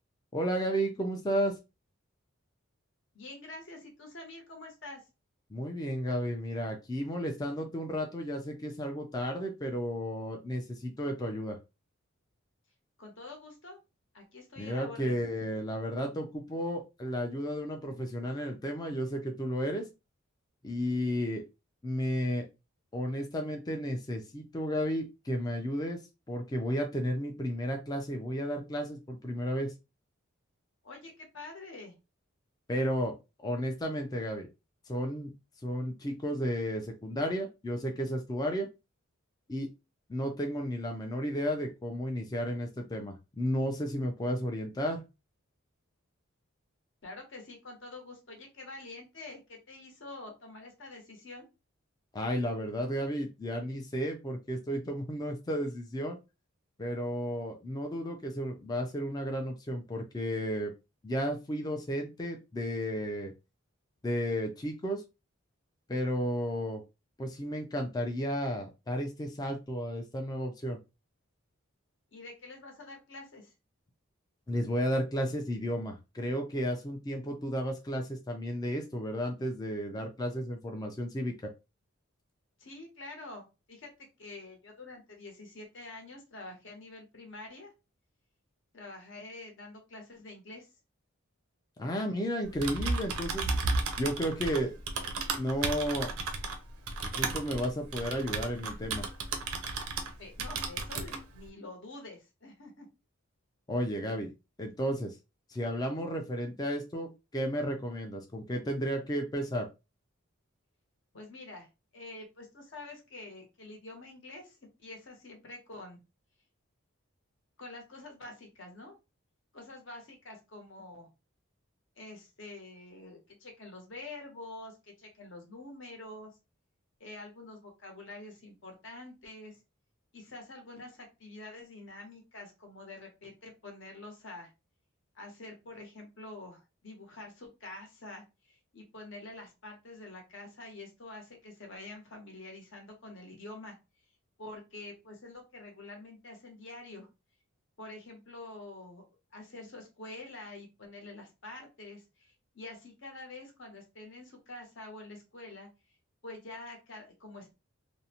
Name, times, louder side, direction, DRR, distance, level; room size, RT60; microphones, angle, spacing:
voice 1, 0.3-1.5 5.5-11.6 14.6-19.9 20.6-21.4 21.8-22.5 22.9-26.0 26.3-29.7 32.7-34.5 34.9-35.3 35.6-38.7 39.5-39.7 40.1-45.0 52.1-56.2 56.8-60.7 61.0-63.3 64.0-65.0 65.9-66.8 67.2-70.8 74.5-81.3 91.8-93.5 94.0-94.8 95.1-96.1 97.1-99.0 103.7-104.3 104.6-105.1 105.5-109.7, equal, 20° left, 3 dB, 0.3 m, -33 dB
voice 2, 3.1-5.1 13.0-13.8 14.1-15.2 30.8-31.9 47.0-51.5 72.1-73.5 82.6-87.7 88.7-90.7 100.2-102.9 111.1-111.7 111.9-116.0 117.6-118.9 119.5-121.1 122.0-126.3 127.0-129.6 130.1-134.5 135.1-143.8 144.4-147.1 147.8-149.0 149.3-155.7 156.2-157.5, left 2 dB, 55° left, 2 dB, 0.8 m, -47 dB
Typing, 92.4-100.1 100.4-101.2, right 3 dB, 80° right, 0.5 m, -34 dB
2.5 x 2.0 x 2.8 m, 0.27 s
head